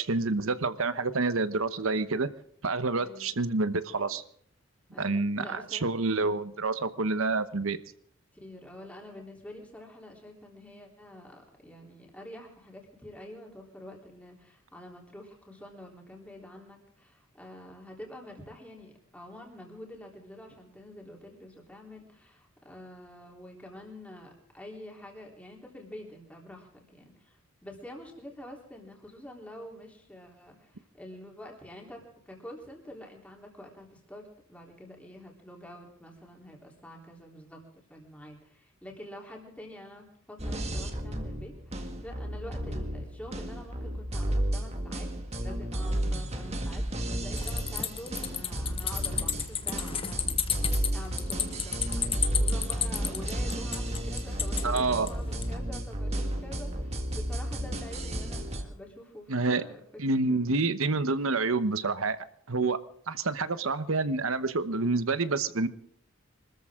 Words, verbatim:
تنزل، بالذات لو بتعمل حاجه تانية زي الدراسه زي كده، فاغلب الوقت مش تنزل من البيت خلاص، ان لا بصراحة شغل ودراسه وكل ده في البيت. كتير اه. لا انا بالنسبه لي بصراحه لا، شايفه ان هي يعني اريح في حاجات كتير. ايوه توفر وقت ال- على ما تروح، خصوصا لو المكان بعيد عنك. آه هتبقى مرتاح يعني. عموما المجهود اللي هتبذله عشان تنزل وتلبس وتعمل، آه وكمان آه، اي حاجه يعني انت في البيت انت براحتك يعني. بس هي مشكلتها بس ان خصوصا لو مش آه، الوقت يعني انت ككول سنتر، لا انت عندك وقت هتستارت، بعد كده ايه هتلوج اوت مثلا هيبقى الساعة كذا بالظبط في الميعاد. لكن لو حد تاني يعني انا في فترة اشتغلت فيها من البيت، لا انا الوقت ال- الشغل اللي انا ممكن كنت اعمله في ثمان ساعات لازم اقعد اشتغل ثمان ساعات، لا الثمان ساعات دول انا هقعد اربعتاشر ساعة عشان اعمل شغل في ثمان ساعات، خصوصا بقى ولاد وهعمل كذا واجهز اه وهعمل كذا طب اشوف كذا. بصراحة ده العيب اللي انا بشوفه في ما هي في من دي دي من ضمن العيوب بصراحه. هو احسن حاجه بصراحه فيها ان انا بشوف بالنسبه لي، بس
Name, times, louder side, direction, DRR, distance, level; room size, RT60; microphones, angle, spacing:
voice 1, 0.0-2.3 2.6-4.2 5.0-7.8 54.6-55.1 59.3-59.6 60.0-62.2 62.5-62.8 63.1-65.7, right 3 dB, 75° right, 13 dB, 1.0 m, -28 dB
voice 2, 3.0-3.4 4.9-6.4 8.3-37.6 37.9-50.7 50.9-52.1 52.4-59.8 60.1-60.6, left 1 dB, 5° left, -1 dB, 3.7 m, -47 dB
sound 1, 40.4-58.6, right 1 dB, 30° right, 1.8 m, -33 dB
Bat chirp (close-up), 47.4-55.5, left 8 dB, 25° left, 1.3 m, -33 dB
sound 2, 51.0-55.4, left 1 dB, 50° right, 6.0 m, -43 dB
25.0 x 14.0 x 3.8 m, 0.64 s
head